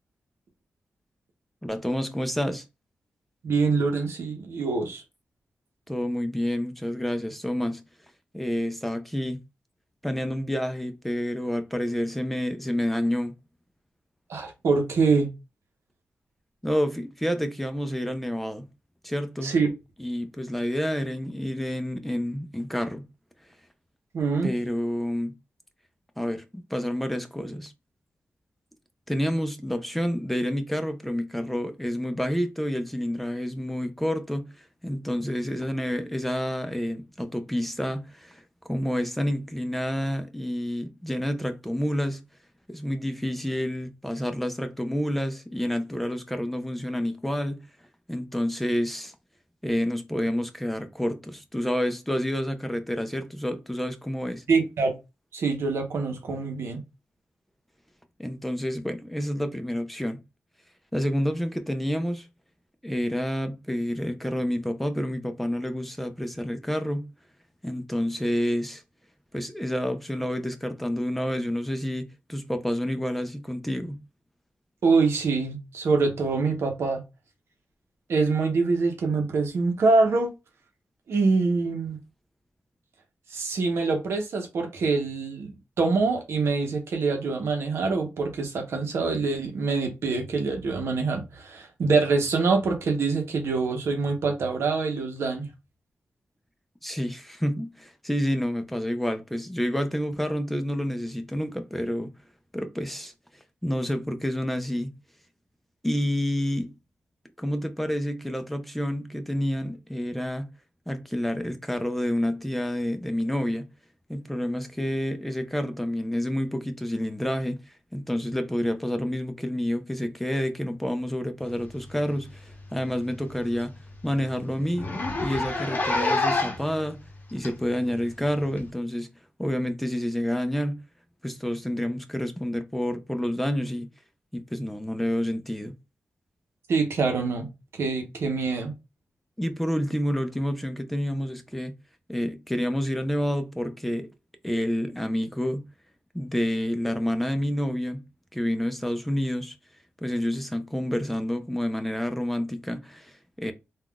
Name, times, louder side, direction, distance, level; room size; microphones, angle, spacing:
voice 1, 1.6-2.6 5.9-7.8 8.3-9.4 10.0-13.3 16.6-18.7 19.0-19.5 20.0-23.1 24.4-25.4 26.2-27.7 29.1-42.2 42.7-47.7 48.1-49.1 49.6-54.4 58.2-60.2 60.9-62.3 62.8-67.1 67.6-68.8 69.3-74.0 96.8-102.1 102.5-103.1 103.6-104.9 105.8-106.7 107.4-110.5 110.9-113.7 114.1-117.6 117.9-123.7 124.0-124.9 125.2-127.0 127.3-129.1 129.4-130.8 131.2-133.9 134.3-135.8 139.4-141.7 142.1-144.1 144.4-145.6 146.1-148.0 148.3-149.5 150.0-153.5, equal, 5° left, 0.5 m, -29 dB
voice 2, 3.4-5.0 14.3-15.3 19.4-19.7 24.1-24.5 54.5-55.0 55.3-56.8 74.8-77.0 78.1-80.3 81.1-82.0 83.3-95.5 136.7-137.5 137.8-138.7, right 4 dB, 80° right, 0.8 m, -25 dB
Zipper (clothing), 122.1-122.3 122.6-122.7 123.1-123.2 123.6-123.7 123.9-124.1 124.7-126.7 127.4-127.5 128.6-128.7, left 2 dB, 45° left, 0.8 m, -27 dB
3.6 x 2.4 x 2.2 m
cardioid pair, 85°, 4 cm